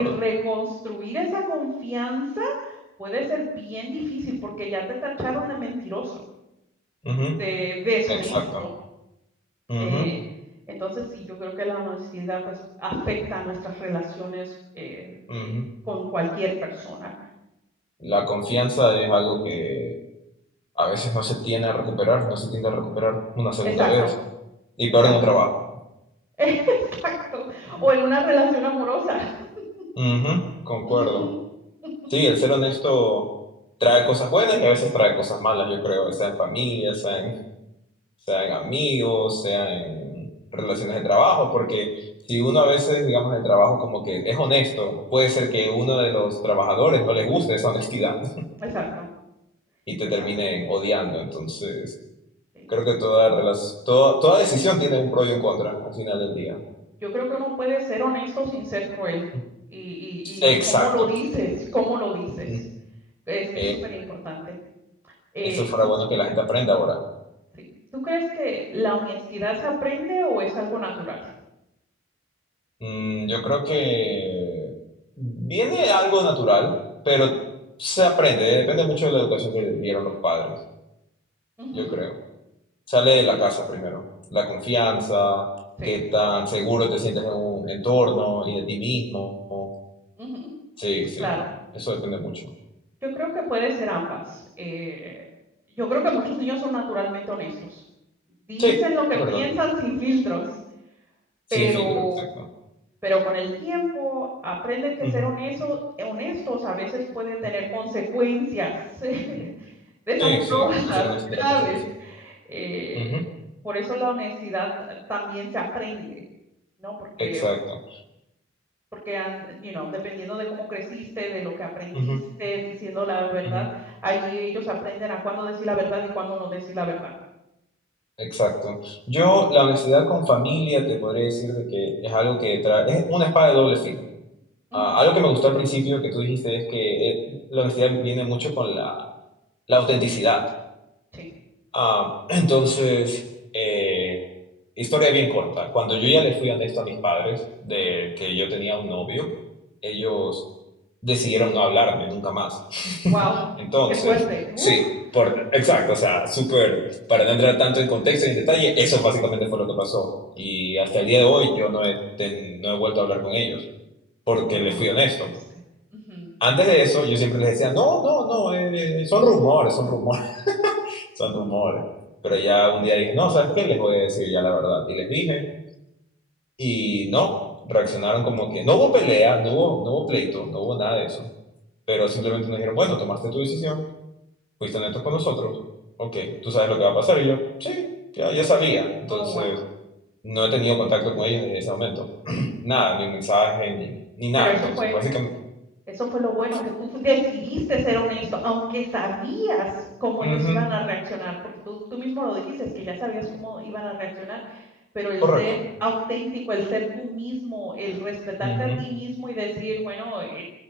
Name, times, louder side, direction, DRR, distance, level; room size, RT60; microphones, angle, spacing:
voice 1, 0.0-6.1 7.4-8.7 9.8-10.2 10.7-15.5 15.9-17.1 23.6-24.1 25.0-25.2 26.4-29.3 30.9-31.3 48.6-49.1 50.2-50.3 52.6-52.7 57.0-59.2 59.7-62.6 63.3-64.5 65.3-65.7 68.0-71.2 81.6-82.0 85.8-85.9 90.2-90.5 91.2-91.5 93.1-95.1 95.8-97.8 98.5-100.5 101.5-102.2 103.0-109.7 110.1-113.1 113.6-114.7 115.1-116.1 116.8-117.5 119.1-127.1 134.7-135.0 141.1-141.3 153.1-153.3 154.0-154.7 164.4-164.9 165.9-166.3 189.1-189.5 194.4-195.0 195.9-199.7 200.0-201.3 201.7-204.7 204.9-205.5 205.8-210.4, equal, 10° right, -2 dB, 5.4 m, -27 dB
voice 2, 7.0-7.4 8.1-8.6 9.7-10.1 15.3-15.6 18.0-19.9 20.8-24.0 24.8-25.5 27.7-27.8 30.0-31.3 32.1-33.2 33.8-37.3 38.3-40.2 40.5-48.4 49.9-51.9 52.7-56.6 60.2-60.9 62.5-62.6 63.6-63.7 65.4-67.0 72.8-74.7 75.2-76.7 77.0-77.4 77.8-80.5 81.7-82.1 82.9-84.0 84.3-85.5 85.8-89.7 90.8-91.3 91.7-92.3 98.6-98.8 99.2-99.4 101.5-102.0 105.0-105.3 110.2-110.7 111.0-111.2 112.9-113.2 117.2-118.0 121.9-122.2 123.4-123.6 128.2-134.0 134.7-139.0 139.7-140.5 141.7-143.2 143.5-144.3 144.8-149.3 149.8-150.4 151.0-153.1 153.7-154.1 154.6-154.8 155.1-156.8 157.1-160.1 160.4-163.6 164.3-165.3 166.4-171.8 172.2-175.4 176.6-177.3 177.6-181.3 181.9-183.8 184.6-185.5 186.0-187.9 188.1-189.6 190.2-195.3 200.2-200.6 205.2-205.6 208.4-208.8, left 1 dB, 25° left, 5 dB, 4.7 m, -21 dB
26.5 x 20.5 x 7.6 m, 0.88 s
head